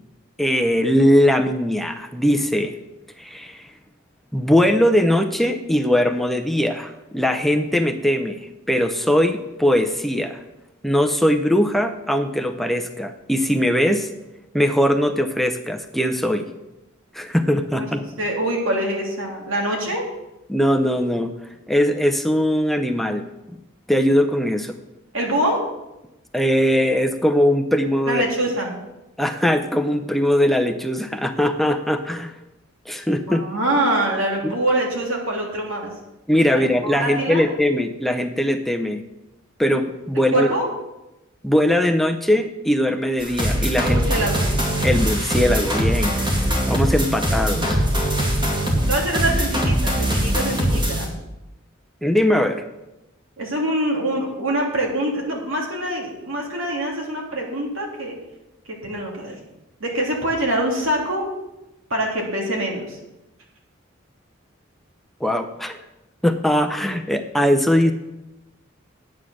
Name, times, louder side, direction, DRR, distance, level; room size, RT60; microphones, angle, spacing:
voice 1, 0.4-2.7 3.2-3.7 4.3-10.4 10.8-14.1 14.5-16.5 17.1-18.1 20.5-21.3 21.7-23.2 23.9-24.7 26.3-28.2 29.2-32.3 32.9-33.4 34.4-34.5 36.3-39.0 39.6-40.5 41.4-44.0 44.8-47.9 52.0-52.6 65.2-65.8 66.2-67.9, equal, ahead, 6 dB, 0.5 m, -20 dB
voice 2, 18.2-20.0 25.1-25.6 28.1-28.8 33.3-35.9 36.5-37.5 40.1-40.7 43.9-44.5 48.9-51.1 53.4-58.1 58.7-59.4 59.8-61.2 61.9-63.0, right 1 dB, 85° right, -1 dB, 2.9 m, -24 dB
sound 1, 43.2-51.1, equal, 25° right, 2.3 m, -21 dB
9.7 x 8.6 x 6.3 m, 0.98 s
head